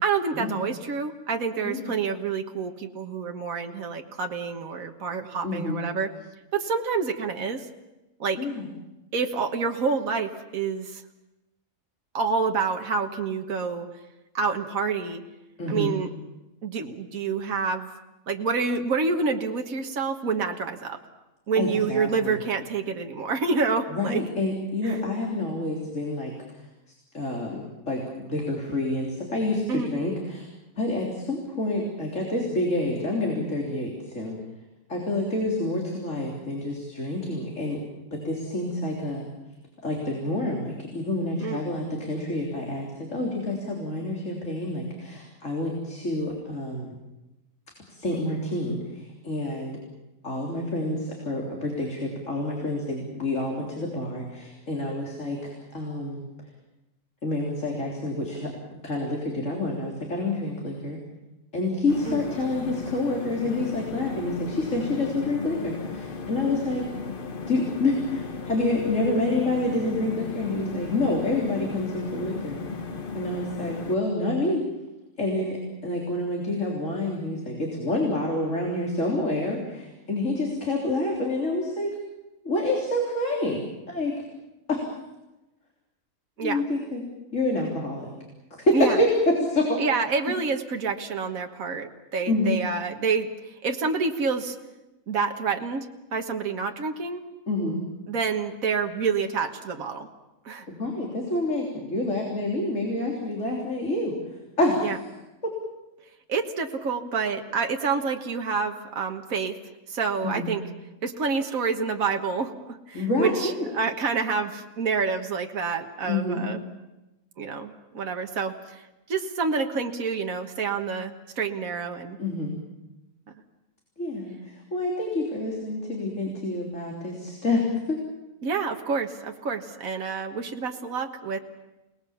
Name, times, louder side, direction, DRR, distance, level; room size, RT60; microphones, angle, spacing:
voice 1, 0.0-6.1 6.5-7.7 8.2-8.4 9.1-11.0 12.1-13.9 14.3-15.2 15.7-16.1 16.6-17.9 18.3-21.0 21.5-24.2 24.8-25.0 29.7-29.9 41.4-41.6 62.1-62.2 86.4-86.6 88.7-89.0 89.8-93.3 93.6-94.6 95.1-97.2 98.1-100.1 100.5-100.7 104.8-105.0 106.3-109.6 109.9-110.6 111.0-116.6 117.4-118.8 119.1-122.2 123.3-123.4 128.4-131.4, right 5 dB, 65° right, 4 dB, 1.9 m, -28 dB
voice 2, 5.4-5.8 8.4-8.7 15.6-16.0 21.6-22.4 23.9-26.3 27.1-30.5 30.8-34.4 34.9-37.8 38.1-39.3 39.8-46.9 47.9-49.8 50.2-56.2 57.2-61.0 61.5-66.9 67.5-72.6 73.1-74.6 75.2-81.9 82.4-84.1 84.7-84.8 86.4-87.0 87.3-88.1 88.5-89.8 92.3-92.6 97.5-97.8 100.7-104.1 104.6-104.9 105.4-105.5 110.2-110.5 112.9-113.5 116.0-116.4 122.2-122.6 124.0-128.0, left 2 dB, 55° left, -1 dB, 3.9 m, -28 dB
basement with fridge room tone, 61.9-74.0, left 4 dB, 40° left, 1.3 m, -35 dB
28.5 x 19.0 x 7.2 m, 1.0 s
omnidirectional pair, 1.6 m